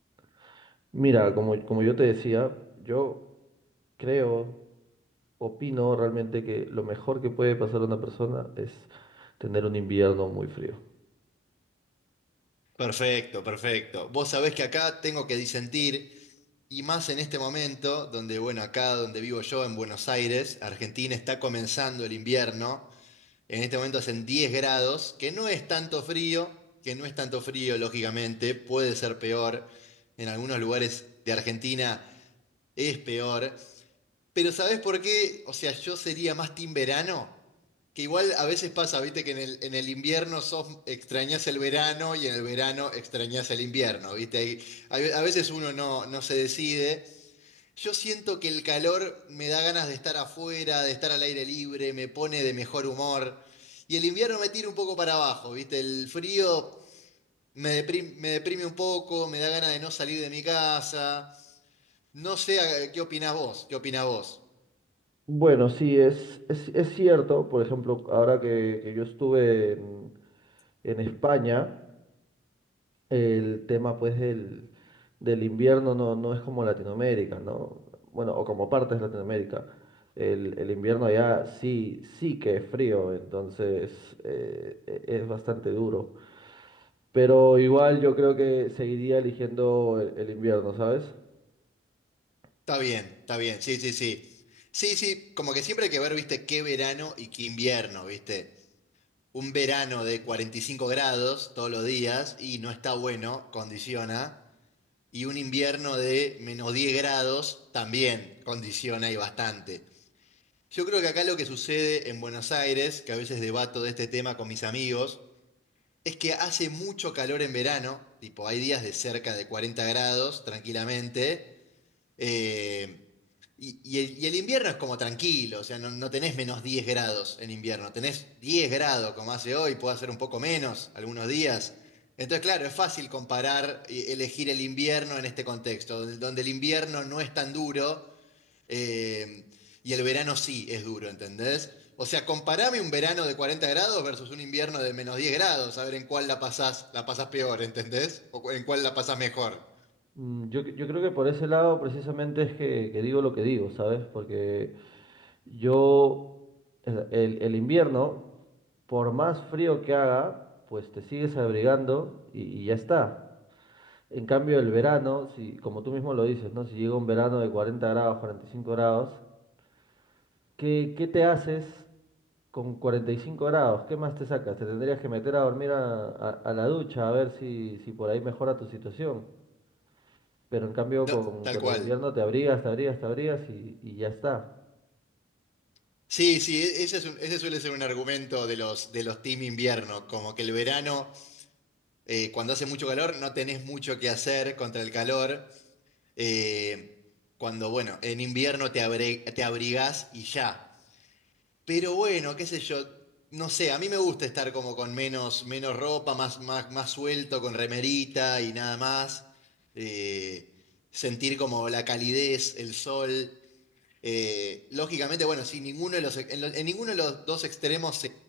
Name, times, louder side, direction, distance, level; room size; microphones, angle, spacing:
voice 1, 0.9-3.2 4.0-4.5 5.4-10.8 65.3-70.1 70.8-71.7 73.1-74.6 75.2-77.7 78.1-79.6 80.2-86.0 86.4-86.7 87.1-91.1 150.2-154.7 155.5-156.2 156.9-158.2 158.9-160.3 160.7-163.1 163.8-169.1 170.6-171.7 172.5-179.2 180.5-184.4, right 1 dB, 25° right, 0.5 m, -26 dB
voice 2, 12.8-16.3 16.7-23.1 23.5-26.5 26.8-32.0 32.8-33.7 34.4-37.3 38.0-53.3 53.6-56.6 56.9-57.1 57.6-61.5 62.1-64.4 92.7-94.2 94.5-98.4 99.3-104.3 105.1-109.8 110.7-115.2 116.1-121.4 122.2-123.0 123.6-131.7 132.2-138.0 138.7-141.7 142.0-149.6 181.0-181.2 181.4-181.9 186.1-191.4 192.1-195.4 196.2-196.8 197.4-200.6 201.7-202.9 203.3-209.2 209.8-210.4 210.9-213.3 214.0-218.1, left 4 dB, 35° left, 0.5 m, -29 dB
26.5 x 10.5 x 4.7 m
head